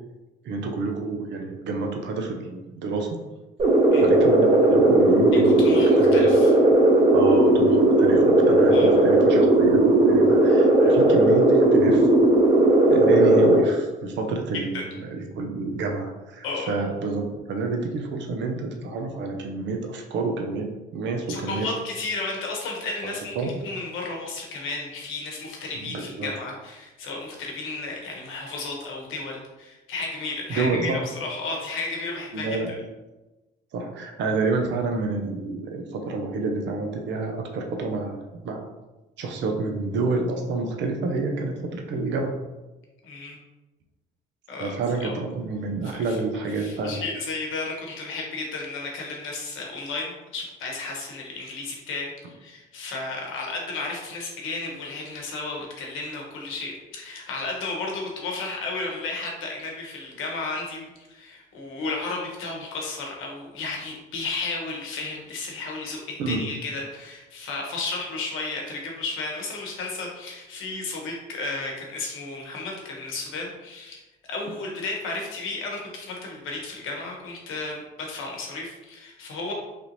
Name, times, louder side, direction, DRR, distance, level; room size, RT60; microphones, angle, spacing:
voice 1, 0.4-3.2 4.0-6.3 7.1-12.1 12.9-20.7 20.9-21.7 23.4-23.6 25.9-26.3 30.5-31.0 32.3-32.8 33.7-38.7 39.2-42.3 44.6-47.0 66.2-66.4, right 3 dB, 60° right, 3 dB, 0.6 m, -28 dB
sound 1, 3.6-13.6, right 1 dB, 30° right, 0.9 m, -17 dB
voice 2, 5.4-6.5 8.7-8.9 14.5-14.8 16.4-16.7 21.3-32.5 43.0-43.4 44.5-44.8 45.0-45.1 45.8-46.2 46.5-74.0 74.3-79.5, left 3 dB, 70° left, -1 dB, 1.0 m, -33 dB
3.3 x 2.5 x 2.9 m, 1.1 s
supercardioid pair, 65°, 21 cm